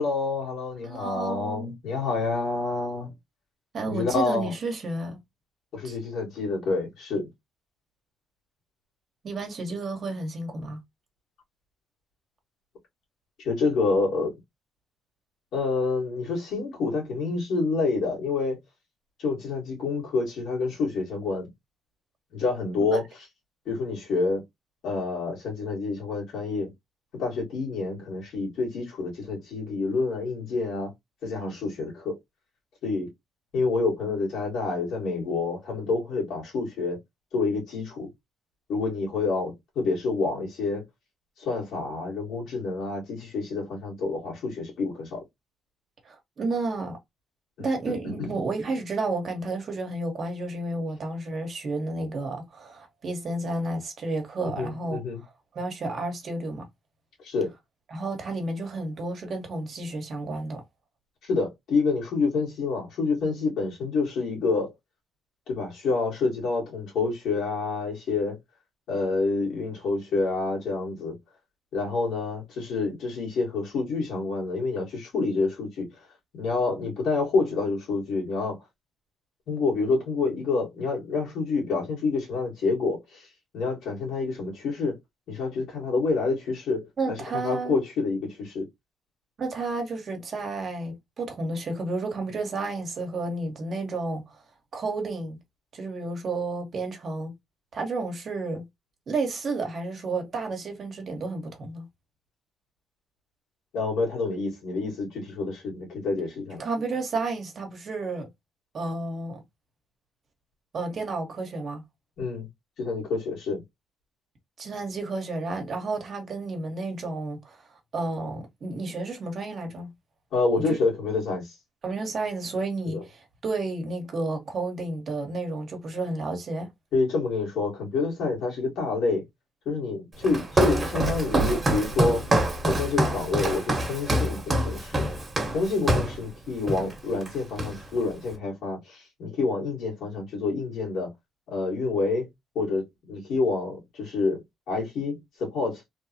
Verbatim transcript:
h e l l o h e l l o 你 Hello，好，你好呀。哎，你知我记得你道是学，我是学计算机的，对，是。你一般学这个会很辛苦吗？学这个，呃，你说辛苦，它肯定是累的，因为这种计算机工科其实它跟数学相关。你知道很多，对，比如说你学呃像计算机相关的专业，它大学第一年可能是以最基础的计算机理论啊、硬件啊，再加上数学的课。所以，因为我有朋友在加拿大，有在美国，他们都会把数学作为一个基础。如果你以后要，特别是往一些算法啊、人工智能啊、机器学习的方向走的话，数学是必不可少的。那但因为我我一开始知道，我感觉它跟数学很有关系，就是因为我当时学的那个 Business Analyst 这节课，然嗯哼，后嗯哼，我们要学 R Studio 嘛，是。然后它里面就很多是跟统计学相关的。是的，第一个你数据分析嘛，数据分析本身就是一个，对吧？需要涉及到统筹学啊，一些呃运筹学啊这样子。然后呢，这是这是一些和数据相关的，因为你要去处理这些数据，你要你不但要获取到这个数据，你要通过比如说通过一个你要让数据表现出一个什么样的结果，你要展现它一个什么趋势，你是要去看它的未来的趋势，那还是看它过它去的一个趋势？那它就是在不同的学科，比如说 computer science 和你的那种 coding，就是比如说编程，它这种是类似的，还是说大的细分支点都很不同呢然后没有太懂你的意思，你的意思具体说的是，你可以再解释一下吗？？computer science 它不是呃呃电脑科学吗？嗯，计算机科学是。计算机科学，然然后它跟你们那种，嗯、你你学的是什么专业来着？呃，我就是学的 computer science。computer science，所以你是的，对那个 coding 的内容就不是很了解。可以这么跟你说，computer science 它是一个大类，就是你这这相当于，比如说我现在这个岗位我是通信工程师，通信工程师你可以往软件方向去做软件开发，你可以往硬件方向去做硬件的呃运维，或者你可以往就是 I T support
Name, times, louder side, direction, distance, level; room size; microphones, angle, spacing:
voice 1, 0.0-3.1 3.9-4.5 5.7-7.3 13.4-14.3 15.5-18.6 19.2-21.5 22.3-23.0 23.7-24.4 24.8-26.7 27.1-30.9 31.2-32.2 32.8-33.1 33.5-37.0 37.3-38.1 38.7-40.8 41.4-45.2 47.6-47.7 48.0-48.3 54.6-55.2 57.2-57.5 61.2-64.7 65.5-68.4 68.9-71.2 71.7-75.9 76.3-78.6 79.5-83.3 83.5-84.9 85.3-86.9 87.3-88.6 103.7-106.6 112.2-112.5 112.8-113.6 120.3-121.5 122.8-123.0 126.9-129.2 129.6-132.3 132.6-135.1 135.5-141.1 141.5-142.3 142.5-145.8, left 3 dB, 80° left, 1.6 m, -28 dB
voice 2, 0.8-1.8 3.7-5.2 5.8-6.0 9.2-10.8 22.9-23.0 46.0-47.0 47.6-55.0 55.5-56.7 57.9-60.6 87.0-87.8 89.4-94.4 94.7-95.4 95.7-97.3 97.7-98.7 99.1-101.9 106.6-108.3 108.7-109.4 110.7-111.8 114.6-117.6 117.9-119.9 120.7-120.8 121.8-126.7, right 3 dB, 50° right, 1.1 m, -31 dB
Walk footsteps, 130.2-136.2 136.7-136.9 137.2-138.0, right 1 dB, 25° right, 1.2 m, -26 dB
3.2 x 2.0 x 2.7 m
cardioid pair, 90°, 0 cm